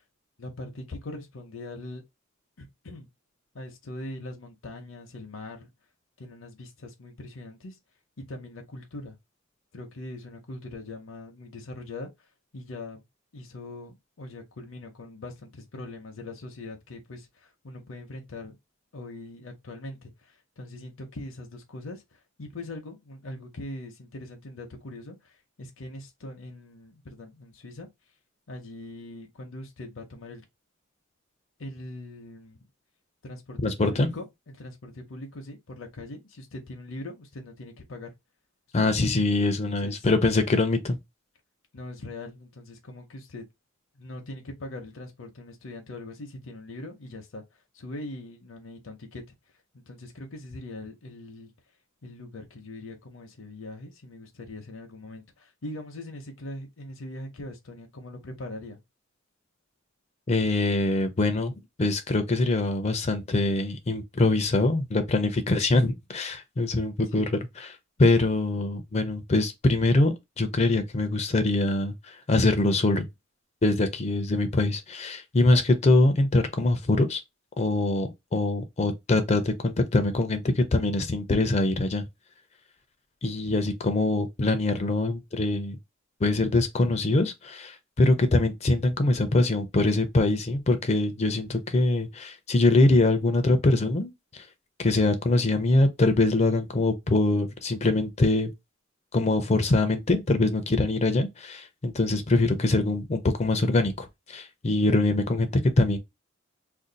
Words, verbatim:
La parte que corresponde al, a esto de las montañas, el mar, tiene unas vistas muy impresionantes y también la cultura. Creo que es una cultura ya ma- muy desarrollada y ya hizo o ya culminó con bastantes problemas de la sociedad que pues uno puede enfrentar hoy actualmente. Entonces siento que esas dos cosas y pues algo, un- algo que es interesante, un dato curioso, es que en esto, en, perdón, en Suiza, allí cuando usted va a tomar el el transporte ¿Transporte? público, el transporte público, sí, por la calle, si usted tiene un libro, usted no tiene que pagar. Usted Ah, sí, puede, sí, es una vez. entonces, Pero pensé que era un mito. no es real. Entonces, como que usted no tiene que pagar el transporte a un estudiante o algo así, si tiene un libro y ya está, sube y no necesita un tiquete. Entonces, creo que ese sería el, el, el lugar que yo iría como ese viaje, si me gustaría hacer en algún momento. Y digamos, es en ese, cla- en ese viaje que va a Estonia, ¿cómo lo prepararía? Eh, bueno, pues creo que sería bastante improvisado la planificación. Es un poco Sí, raro. Pero bueno, pues primero yo creería que me gustaría hacerlo solo, desde aquí, desde mi país. Y más que todo, entrar como a foros o, o, o tratar de contactarme con gente que también esté interesada en ir allá. Y así como planearlo entre, puede ser desconocidos, pero que también sientan como esa pasión por ese país, ¿sí? Porque yo siento que si yo le diría a alguna otra persona que sea conocida mía, tal vez lo hagan como por simplemente, como forzadamente, tal vez no quieran ir allá. Entonces prefiero que sea algo un, un poco más orgánico y reunirme con gente que también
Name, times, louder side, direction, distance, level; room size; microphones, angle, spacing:
voice 1, 0.4-2.0 2.6-3.1 3.5-5.7 6.2-7.8 8.2-9.2 9.7-13.0 13.3-18.6 18.9-27.9 28.5-30.5 31.6-32.7 33.2-38.1 38.8-38.9 39.6-40.1 41.7-43.5 43.9-49.2 49.7-51.5 52.0-58.8 67.1-67.3 102.1-102.3, left 2 dB, 70° left, 0.7 m, -41 dB
voice 2, 33.6-34.1 38.7-41.0 60.3-67.2 68.0-73.1 73.6-77.2 77.6-82.1 83.2-85.8 86.2-94.4 94.8-98.5 99.1-106.0, left 2 dB, 35° left, 0.5 m, -23 dB
2.6 x 2.3 x 3.8 m
head